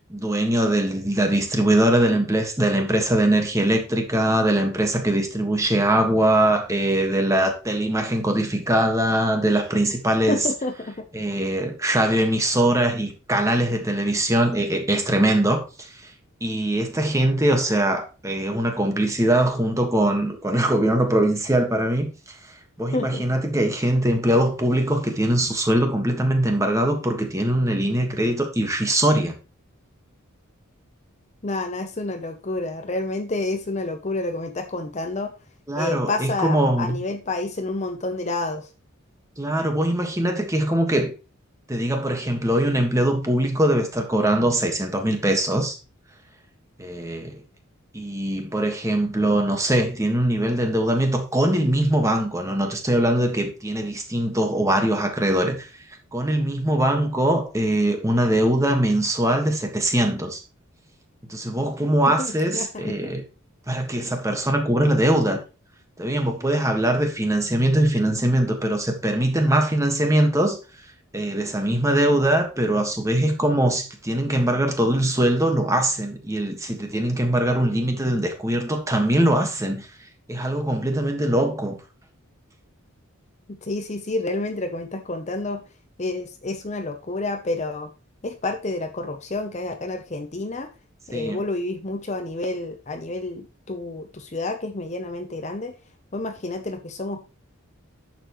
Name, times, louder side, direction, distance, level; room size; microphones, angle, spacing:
voice 1, 0.1-10.5 11.1-16.1 16.4-22.1 22.8-29.3 35.7-37.0 39.4-41.1 41.7-45.8 46.8-47.3 47.9-55.7 56.1-60.4 61.3-63.2 63.7-65.4 66.0-70.6 71.1-79.9 80.3-81.8 91.1-91.4, right 1 dB, 15° right, 1.5 m, -22 dB
voice 2, 10.3-11.1 22.9-23.3 31.4-35.3 35.7-38.7 62.2-63.1 83.5-85.6 86.0-87.9 88.2-90.7 91.1-95.7 96.1-97.3, left 2 dB, 30° left, 0.6 m, -29 dB
10.0 x 7.0 x 3.0 m
head